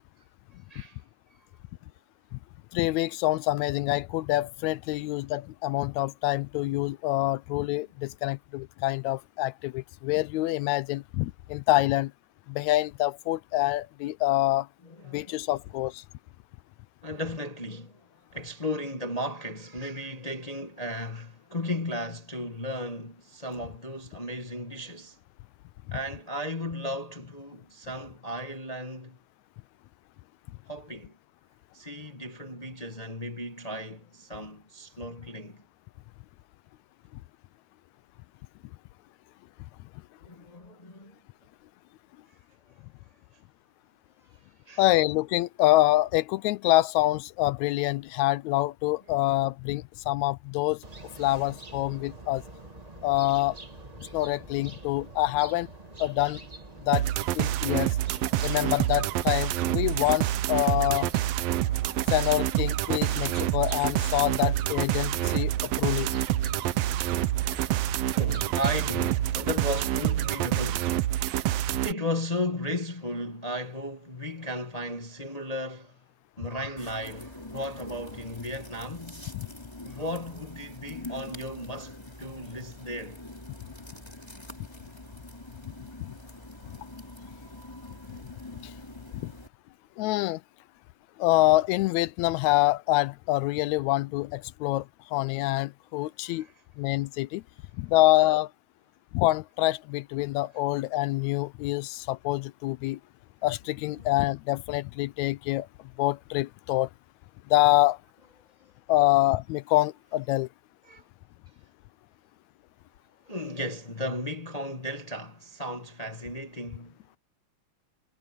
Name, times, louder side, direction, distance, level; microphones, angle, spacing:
voice 1, 2.7-12.1 12.5-14.7 15.1-16.0 44.8-50.8 51.2-52.4 53.0-53.6 54.1-55.7 56.0-56.4 56.9-57.1 57.4-57.9 58.4-61.1 62.1-66.1 79.3-79.5 89.2-89.3 90.0-90.4 91.2-94.9 95.1-96.5 96.8-97.4 97.8-98.5 99.1-103.0 103.4-105.7 106.0-106.9 107.5-108.0 108.9-110.5, left 17 dB, 80° left, 1.8 m, -26 dB
voice 2, 15.0-15.4 17.0-18.0 18.3-25.2 25.9-29.2 30.7-31.1 31.7-35.6 40.2-41.1 44.7-44.8 68.1-70.9 71.8-76.0 76.4-79.2 79.8-83.2 96.3-96.5 104.0-104.1 110.9-111.0 113.3-117.0, left 1 dB, 40° left, 0.5 m, -35 dB
sound 1, 50.8-70.1, right 2 dB, 15° right, 1.6 m, -45 dB
sound 2, 56.9-71.9, right 13 dB, 75° right, 1.6 m, -27 dB
sound 3, 76.8-89.5, left 1 dB, 10° left, 3.5 m, -44 dB
omnidirectional pair, 3.5 m